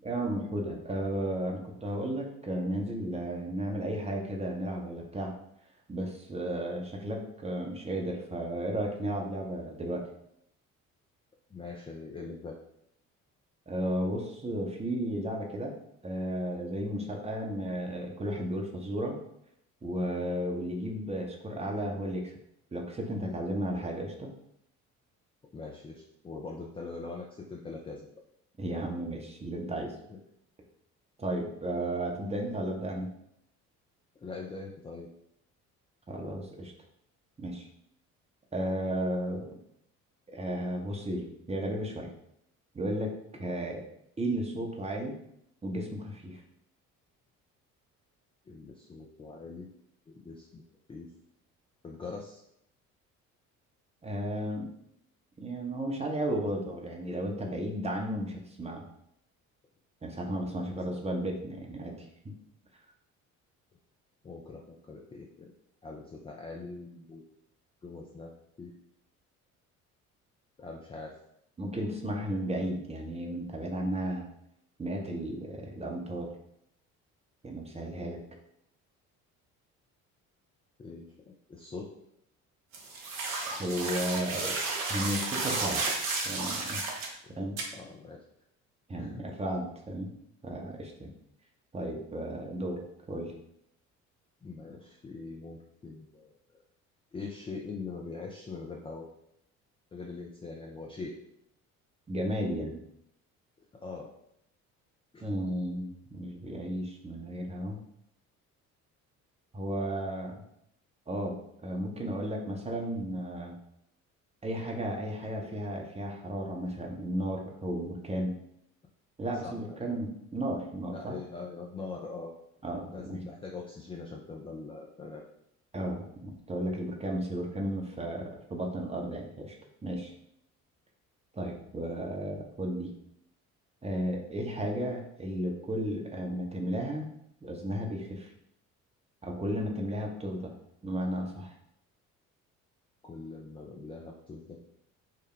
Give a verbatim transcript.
يا عم حودة، آه أنا كنت هقول لك ننزل، آه، نعمل أي حاجة كده، نلعب ولا بتاع. بس آه شكلك آه مش قادر، فإيه رأيك نلعب لعبة دلوقتي؟ ماشي، ايه اللي في بالك؟ آه بص، في لعبة كده، آه زي مسابقة، إن آه، كل واحد بيقول فزورة، و- واللي يجيب سكور أعلى هو اللي يكسب. لو كسبت أنت هتعزمنا على حاجة، قشطة؟ ماشي قشطة. وبرضه انت لو لو انا كسبت انت اللي هتعزم بقى. يا عم ماشي اللي أنت عايزه. طيب، آه هتبدأ أنت ولا أبدأ أنا؟ لا، ابدأ انت طيب. خلاص قشطة. ماشي. آه آه بصي، هي غريبة شوية. بيقول لك آه، ايه اللي صوته عالي وجسمه خفيف؟ اللي صوته عالي والجسم خفيف. الجرس. آه يعني هو مش عالي قوي برضه، يعني لو انت بعيد عنه مش هتسمعه. يعني ساعات ما بسمعش جرس باب بيتنا يعني عادي. ممكن افكر في ايه تاني. على صوتها عالي ووزنها خفيف. لا مش عارف. ممكن تسمعها من بعيد، يعني انت بعيد عنها مئات ال- الامتار. يعني بسهلها لك. ايه مش عارف. الصوت. هو من الصوت صعب يعني، فاهم؟ اه ماشي. يعني رعد، فاهم؟ فقشطة. طيب، آه، دورك قول. ماشي ممكن. ايه الشيء اللي ما بيعيش من غير هواء؟ غير الانسان، يعني هو شيء. جماد يعني. اه. أمم، مش بيعيش من غير هوا. هو اه آه، ممكن اقول لك مثلا، آه، اي حاجه اي حاجه فيها فيها حراره، مثلا النار او البركان. لا بس صح. البركان نار نار، لا صح. هي آه، نار اه. اه لازم ماشي. محتاج اكسجين عشان تفضل شغال. اه كنت اقول لك البركان، بس البركان في في بطن الارض يعني، قشطة. ماشي. طيب، آه، خد دي. آه، ايه الحاجه اللي كل آه، ما تملاها وزنها بيخف، او كل ما تملاها بتفضل، بمعنى صح. كل ما بملاها بتفضل.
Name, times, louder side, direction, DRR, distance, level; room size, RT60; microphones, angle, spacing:
voice 1, 0.0-5.3 5.9-10.1 13.7-15.7 16.0-19.2 19.8-22.3 22.7-24.3 28.6-29.9 31.2-33.1 36.1-36.7 37.4-37.7 38.5-39.5 40.3-42.1 42.7-43.8 44.2-45.2 45.6-46.4 54.0-54.7 55.4-58.8 60.0-61.9 62.2-62.3 71.6-74.3 74.8-76.3 77.4-78.2 83.6-84.6 84.9-85.9 86.2-86.8 87.3-87.6 88.9-90.1 90.4-91.1 91.7-93.3 102.1-102.8 105.2-107.8 109.5-110.4 111.1-113.6 114.4-118.3 119.2-121.1 122.6-123.2 125.7-129.5 129.8-130.1 131.3-132.9 133.8-137.1 137.4-138.3 139.2-140.5 140.8-141.5, right 1 dB, 15° right, 0 dB, 0.8 m, -34 dB
voice 2, 11.5-12.6 25.5-28.1 30.1-30.2 34.2-35.1 48.5-49.7 50.1-50.6 50.9-51.1 51.8-52.4 60.6-61.1 64.2-65.5 65.8-67.3 67.8-68.3 68.6-68.7 70.6-71.1 80.8-81.9 87.4-88.2 89.0-89.2 94.4-96.4 97.1-99.1 99.9-101.2 103.7-104.1 105.1-105.3 119.4-120.0 120.8-122.3 122.9-125.2 143.0-144.6, left 4 dB, 15° left, -1 dB, 0.4 m, -42 dB
sound 1, 82.7-87.1 87.6-87.7, right 3 dB, 75° right, 0.8 m, -32 dB
4.9 x 2.2 x 3.2 m, 0.75 s
figure-of-eight pair, 50°, 43 cm